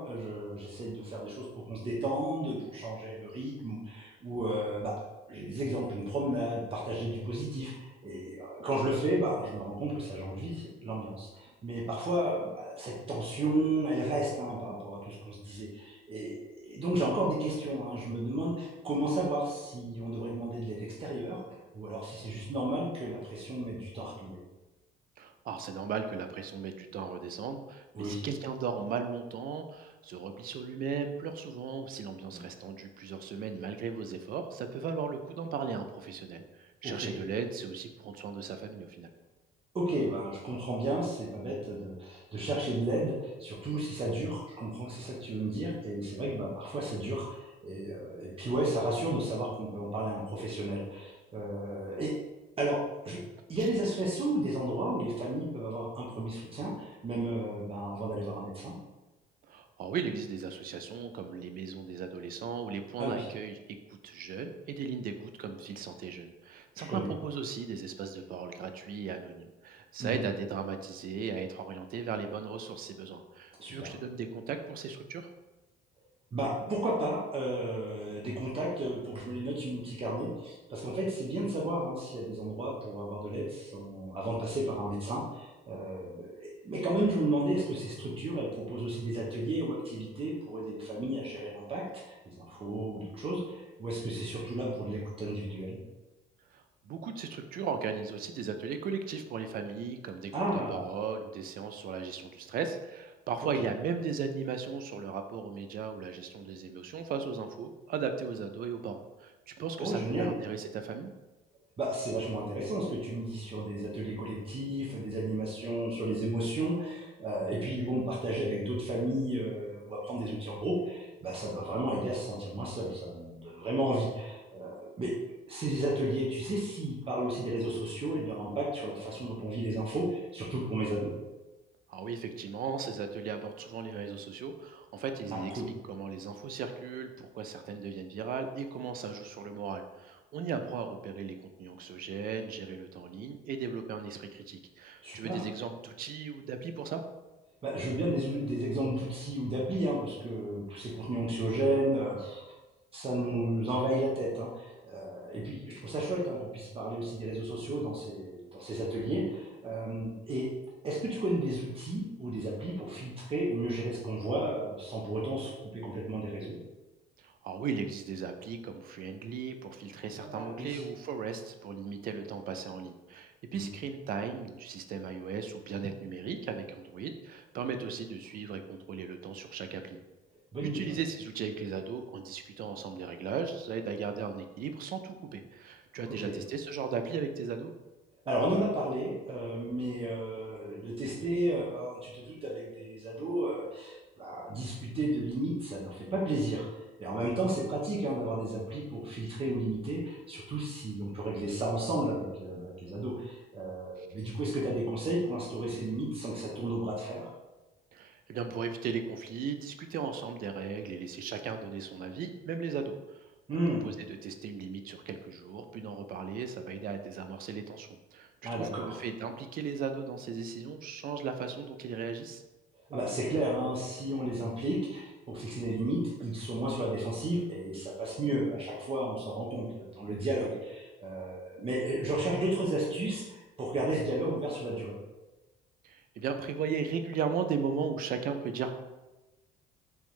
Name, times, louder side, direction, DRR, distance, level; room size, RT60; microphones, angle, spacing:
voice 1, 0.0-4.9 5.3-21.4 21.7-24.4 27.9-28.2 32.3-32.4 36.8-37.1 39.7-52.1 52.6-52.8 53.0-53.2 53.5-58.7 63.0-63.3 66.8-67.0 70.0-70.2 73.6-73.7 76.3-95.8 100.3-100.8 109.8-110.3 111.8-125.1 125.5-131.1 135.3-135.7 145.0-145.4 147.6-152.4 152.9-160.5 160.8-166.6 170.2-170.8 173.5-173.7 180.5-180.9 186.0-186.3 188.2-207.3 213.5-213.8 218.4-219.0 222.9-235.0, right 1 dB, 35° right, -4 dB, 0.8 m, -33 dB
voice 2, 25.2-39.1 53.6-53.7 59.5-75.3 96.5-111.1 131.9-147.0 167.2-180.0 180.6-187.7 204.0-204.1 207.9-213.3 213.8-222.4 235.8-238.7, right 6 dB, 60° right, 7 dB, 0.5 m, -37 dB
3.5 x 3.4 x 3.2 m, 1.1 s
cardioid pair, 110°, 17 cm